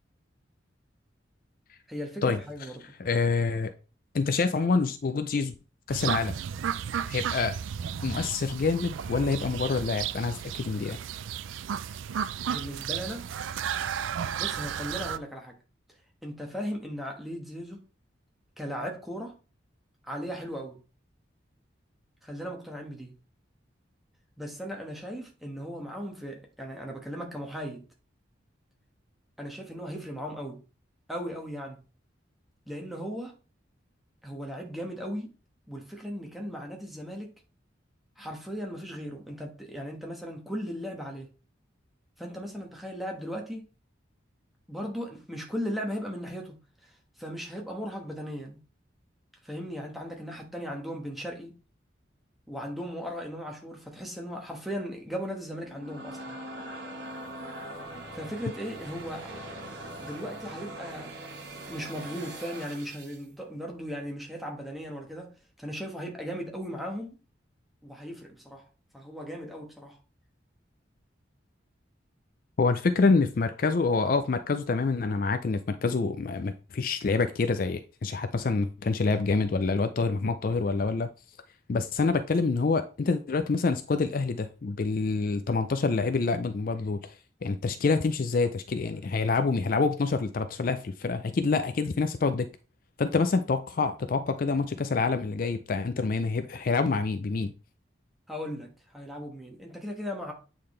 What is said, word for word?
هي الفكره في طيب، حاجه برضه. آه، انت شايف عموما وجود زيزو في كاس العالم هيبقى مؤثر جامد ولا هيبقى مجرد لاعب؟ انا عايز اتاكد من دي. بالنسبه لنا، بص هو خليني اقول لك على حاجه. انت فاهم ان عقليه زيزو كلاعب كوره عقليه حلوه قوي، خلينا مقتنعين بدي. بس انا انا شايف ان هو معاهم في، يعني انا بكلمك كمحايد، انا شايف ان هو هيفرق معاهم قوي قوي قوي يعني. لان هو هو لعيب جامد قوي. والفكره ان كان مع نادي الزمالك حرفيا ما فيش غيره. انت بت... يعني انت مثلا كل اللعب عليه. فانت مثلا تخيل لاعب دلوقتي برضو مش كل اللعب هيبقى من ناحيته، فمش هيبقى مرهق بدنيا. فاهمني؟ يعني انت عندك الناحيه التانيه عندهم بن شرقي، وعندهم ورا امام عاشور، فتحس ان هو حرفيا جابوا نادي الزمالك عندهم اصلا. ففكره ايه، هو دلوقتي هيبقى مش مضغوط، فاهم يعني؟ مش هينط- برضه يعني مش هيتعب بدنيا ولا كده. فانا شايفه هيبقى جامد قوي معاهم، وهيفرق بصراحه. فهو جامد قوي بصراحه. هو الفكرة إن في مركزه، هو أه في مركزه تمام، إن أنا معاك إن في مركزه ما ما فيش لعيبة كتيرة زي شحات مثلا، ما كانش لاعب جامد، ولا الواد طاهر محمد طاهر، ولا ولا بس أنا بتكلم إن هو أنت دلوقتي مثلا سكواد الأهلي ده بال تمنتاشر لعيب اللي لعب من بعض دول، يعني التشكيلة هتمشي إزاي؟ تشكيل يعني هيلعبوا مين؟ هيلعبوا ب اتناشر ل تلتاشر لاعب في الفرقة؟ أكيد لا، أكيد في ناس هتقعد دكة. فأنت مثلا تتوقع تتوقع كده ماتش كأس العالم اللي جاي بتاع انتر ميامي هيبقى هيلعبوا مع مين؟ بمين؟ هقول لك هيلعبوا بمين. انت كده كده مع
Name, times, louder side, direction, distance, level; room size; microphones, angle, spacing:
voice 1, 1.9-2.7 12.5-13.3 14.4-15.6 16.2-17.8 18.6-19.3 20.0-20.8 22.2-23.1 24.4-27.8 29.4-30.6 31.1-31.8 32.7-33.4 34.2-35.3 35.7-37.3 38.2-41.3 42.2-43.7 44.7-48.6 49.4-51.6 52.5-56.4 58.1-59.4 60.0-61.1 61.7-67.2 67.8-68.6 68.9-70.0 98.3-100.3, equal, ahead, 1.2 m, -37 dB
voice 2, 3.0-3.7 4.1-5.5 5.9-6.4 7.1-7.5 8.0-11.0 72.6-81.1 81.7-87.2 87.4-92.5 93.0-97.5, left 4 dB, 50° left, 0.4 m, -27 dB
sound 1, 5.9-15.2, right 8 dB, 85° right, 0.4 m, -33 dB
sound 2, 55.5-63.3, right 1 dB, 60° right, 1.4 m, -42 dB
8.6 x 3.8 x 3.2 m
head